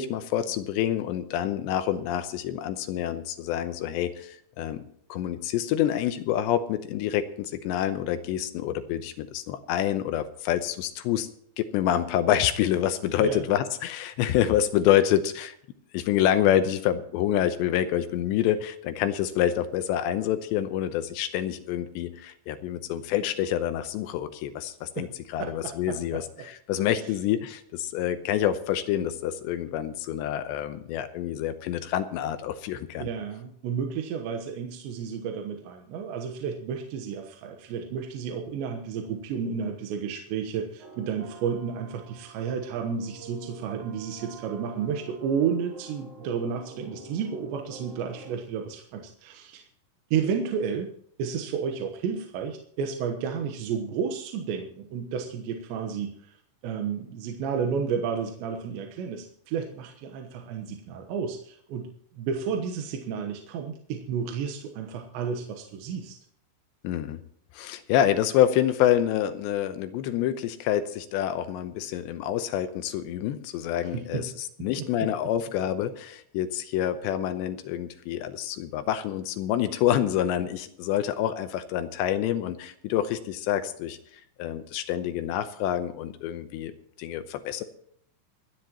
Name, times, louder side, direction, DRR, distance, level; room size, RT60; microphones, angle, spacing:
voice 1, 0.0-4.8 5.1-11.3 11.6-15.6 15.9-33.1 66.8-67.2 67.5-84.0 84.4-86.7 87.0-87.6, left 11 dB, 80° left, 10 dB, 2.9 m, -27 dB
voice 2, 25.4-26.5 33.0-49.7 50.1-50.9 51.2-56.4 56.6-61.9 62.2-66.2 73.9-74.3 74.6-75.1, right 6 dB, 75° right, 4 dB, 3.3 m, -32 dB
sound 1, 40.8-48.4, right 3 dB, 55° right, 6.0 m, -47 dB
26.5 x 10.0 x 3.0 m, 0.66 s
omnidirectional pair, 5.4 m